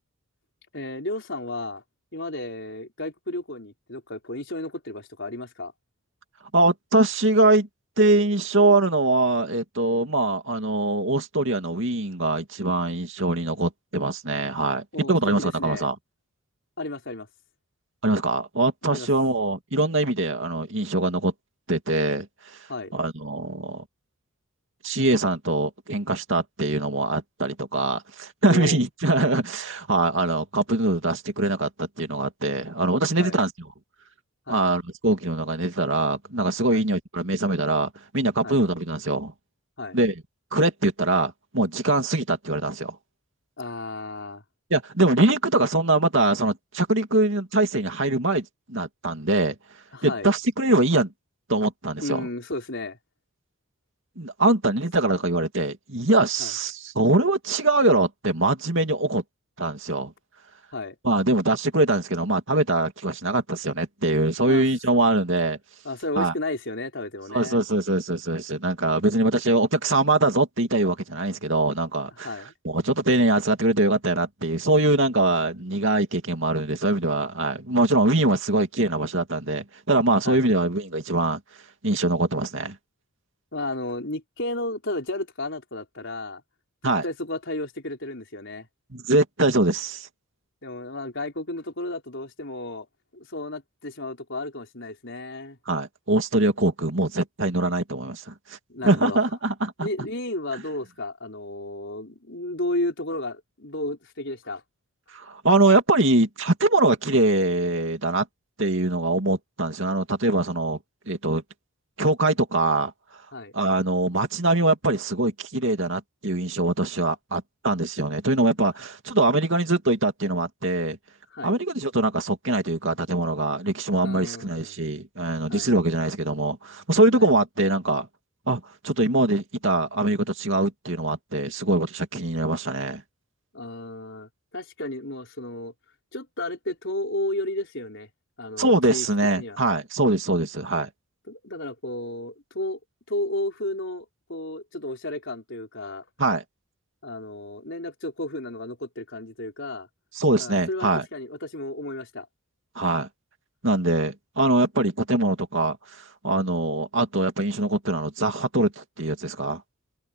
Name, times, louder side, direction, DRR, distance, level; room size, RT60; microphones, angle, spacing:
voice 1, 0.7-1.8 2.1-5.7 14.9-15.9 16.8-17.3 18.8-19.1 22.7-22.9 28.5-28.8 33.1-33.4 34.5-34.6 36.7-36.8 38.4-38.6 39.8-40.0 43.6-44.4 49.9-50.3 52.0-53.0 56.4-56.5 60.7-61.0 64.5-64.7 65.8-67.6 72.2-72.5 80.2-80.4 83.5-86.4 86.8-88.7 90.6-92.9 93.1-95.6 98.7-99.2 99.8-104.6 113.3-113.5 121.3-121.6 124.0-124.7 125.5-125.7 127.1-127.3 133.5-135.7 136.1-138.1 138.4-139.1 139.4-139.6 141.3-142.8 143.1-146.1 147.0-149.9 150.4-152.3, left 1 dB, 55° left, 5.2 m, -33 dB
voice 2, 6.5-7.7 8.0-15.9 18.0-21.3 21.7-22.3 22.9-23.8 24.8-33.5 34.5-39.3 39.9-40.1 40.5-42.9 44.7-49.5 50.0-51.1 51.5-52.3 54.2-59.2 59.6-60.1 61.0-65.6 66.2-66.3 67.3-72.3 72.6-81.4 81.8-82.7 86.8-87.0 88.9-90.1 95.7-98.6 98.8-99.9 105.1-108.3 108.6-110.8 111.1-111.4 112.0-112.9 113.5-121.0 121.4-128.1 128.5-133.0 138.6-140.9 146.2-146.4 150.2-151.0 152.7-153.1 153.6-155.8 156.2-159.6, right 2 dB, 55° right, 2.8 m, -23 dB
open air
head